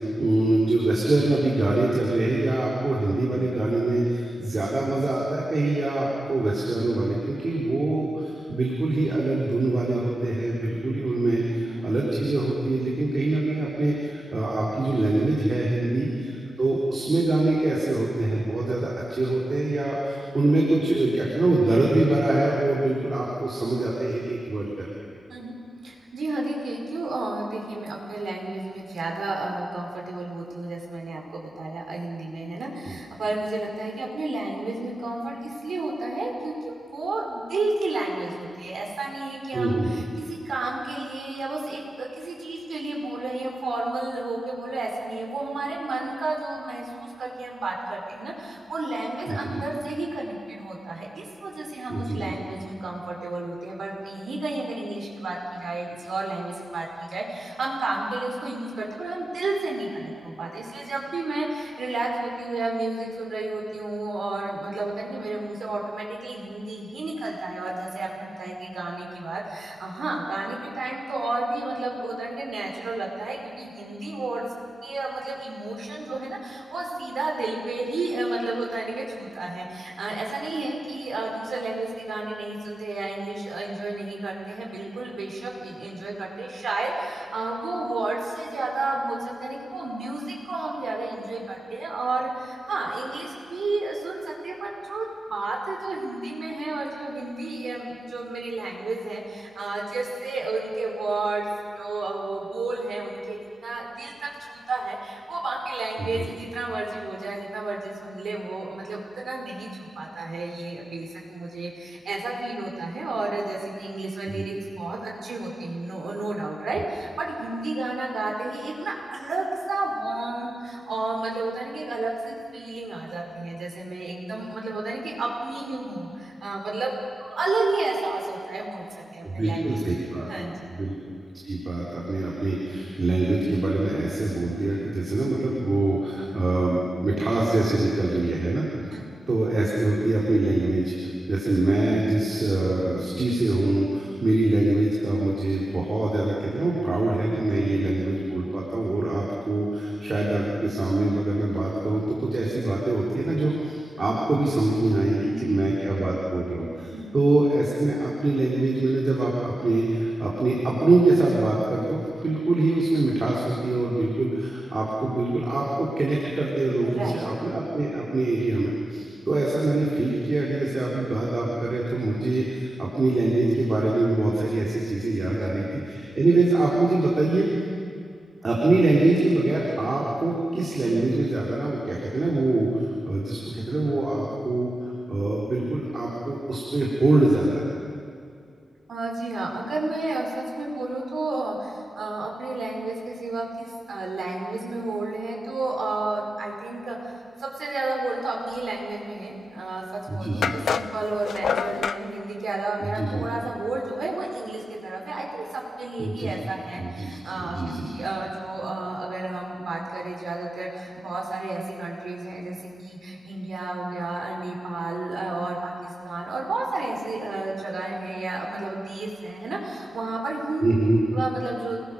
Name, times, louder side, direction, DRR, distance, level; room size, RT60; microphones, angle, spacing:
voice 1, 0.2-16.3 16.6-24.9 32.9-33.0 39.5-40.0 49.3-49.6 51.9-52.3 106.1-106.2 114.3-114.4 129.2-130.3 130.7-130.9 131.4-138.7 139.3-141.0 141.3-177.5 178.4-187.6 200.1-200.5 202.8-203.2 206.0-206.3 206.8-207.1 207.4-207.9 220.6-221.0, right 2 dB, 35° right, -5 dB, 3.8 m, -24 dB
voice 2, 11.5-11.8 15.9-16.2 25.3-25.5 25.8-74.5 74.8-101.5 101.8-103.4 103.6-126.9 127.2-129.8 130.3-130.7 138.9-139.2 147.7-147.9 155.3-155.8 156.9-157.2 166.8-167.3 175.4-175.7 188.9-220.6 221.1-221.8, right 2 dB, 65° right, -1 dB, 5.0 m, -31 dB
sound 1, 199.6-199.7 200.4-202.0, left 6 dB, 75° left, 0.7 m, -27 dB
28.0 x 21.0 x 6.9 m, 2.4 s
wide cardioid pair, 170°, 0 cm